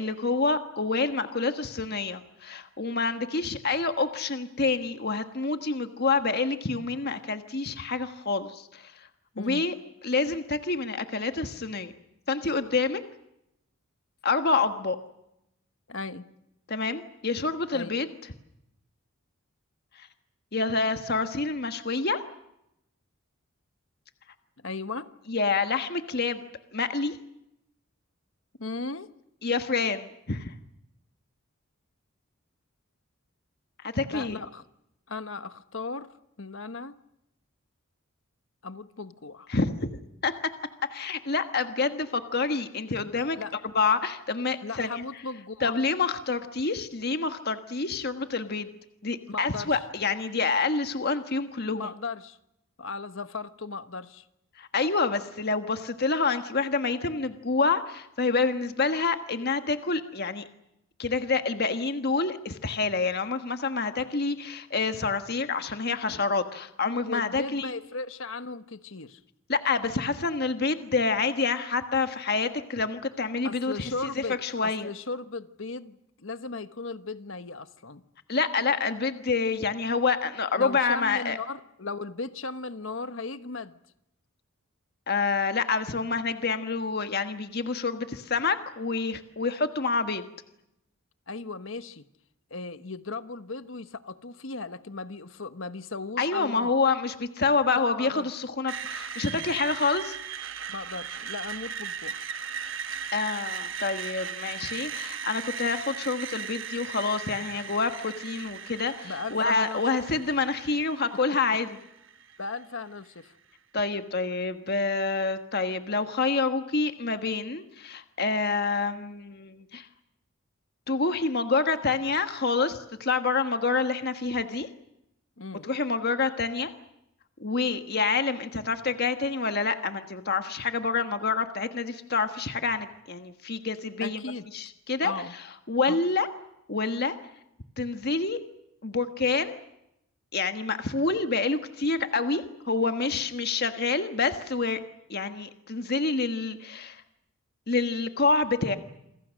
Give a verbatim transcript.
اللي هو جواه المأكولات الصينية وما عندكيش اي اوبشن تاني وهتموتي من الجوع بقالك يومين ما اكلتيش حاجة خالص ولازم تاكلي من الاكلات الصينية، فانتي قدامك اربع اطباق اي تمام، يا شوربة اي البيض يا الصراصير المشوية ايوه يا لحم كلاب مقلي امم يا فران. هتاكلي لا ايه؟ انا أخ... انا اختار ان انا اموت من الجوع. لا بجد فكري، انت قدامك لا اربعة. طب ما لا ثانية، هموت من طب الجوع. ليه ما اخترتيش ليه ما اخترتيش شوربة البيض؟ دي ما اسوأ، اقدرش يعني دي اقل سوءا فيهم ما كلهم. اقدرش على زفرته، ما اقدرش. ايوه بس لو بصيت لها انت واحدة ميتة من الجوع فهيبقى بالنسبة لها انها تاكل، يعني كده كده الباقيين دول استحالة. يعني عمرك مثلا ما هتاكلي آه، صراصير عشان هي حشرات، عمرك ما والبيض ما هتاكلي. يفرقش عنهم كتير. لا بس حاسة ان البيض عادي، يعني حتى في حياتك لو ممكن تعملي بيض اصل وتحسي شوربة زفك اصل شوية. شوربة بيض لازم هيكون البيض ني اصلا. لا لا البيض يعني هو لو ربع شم مع النار لو البيض شم النار هيجمد. آه لا بس هما هناك بيعملوا، يعني بيجيبوا شوربة السمك وي- ويحطوا معاه بيض. ايوه ماشي، آه، يضربوا البيض ويسقطوه فيها، لكن ما بيقف... ما بيسووش ايوه على ما النار. هو مش بيتسوى بقى، لا هو ما بياخد اقدرش السخونة بت... مش هتاكلي حاجة خالص. ما اقدرش، لا اموت بالجوع. آه طيب ماشي، انا كنت هاخد شوربة البيض دي وخلاص، يعني هي جواها بروتين وكده بألف وه... هنا وشفا، وهسد مناخيري وهاكلها عادي. بألف هنا وشفا. طيب طيب آه طيب لو خيروكي ما بين آم... تروحي مجرة تانية خالص، تطلعي برا المجرة اللي احنا فيها دي امم وتروحي مجرة تانية، ويا عالم انت هتعرفي ترجعي تاني ولا لا؟ ما انت متعرفيش حاجة برا المجرة بتاعتنا دي، متعرفيش حاجة عن، يعني في جاذبية اكيد مفيش كده، اه اه ولا ولا تنزلي بركان يعني مقفول بقاله كتير قوي، هو مش مش شغال بس و يعني تنزلي لل للقاع بتاعه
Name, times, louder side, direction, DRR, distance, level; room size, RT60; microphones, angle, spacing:
voice 1, 0.0-8.8 9.4-9.7 10.0-11.9 12.3-13.0 14.2-15.0 16.7-18.1 20.5-22.2 25.3-26.4 26.7-27.1 29.4-30.5 33.8-34.4 39.5-39.9 40.2-40.5 40.9-44.9 45.6-48.7 49.0-51.9 54.6-60.4 61.0-67.7 69.5-73.9 74.2-74.9 78.3-81.4 85.1-90.2 96.2-100.1 103.1-111.8 113.7-119.9 120.9-124.7 125.6-126.7 127.4-134.2 134.5-135.1 135.7-136.3 136.7-137.1 137.8-138.4 138.8-139.6 140.3-144.8 145.1-147.0 147.7-148.8, left 4 dB, 50° left, 8 dB, 1.4 m, -27 dB
voice 2, 15.9-16.3 17.7-18.0 24.6-25.1 28.6-29.1 34.1-34.6 35.1-36.1 36.4-37.0 38.6-39.5 43.4-43.5 44.6-45.8 49.3-49.7 51.7-52.4 52.8-54.3 66.1-66.2 67.0-69.2 73.4-78.0 80.5-83.8 91.3-92.0 92.5-96.7 97.7-98.3 100.7-102.2 109.0-109.8 111.5-111.6 112.4-113.3 125.4-125.7 134.0-134.5 135.0-135.3 135.9-136.0, left 3 dB, 65° left, 11 dB, 1.3 m, -36 dB
Screech, 98.7-112.6, right 7 dB, 65° right, 1.4 m, -38 dB
28.0 x 25.0 x 6.4 m, 0.83 s
head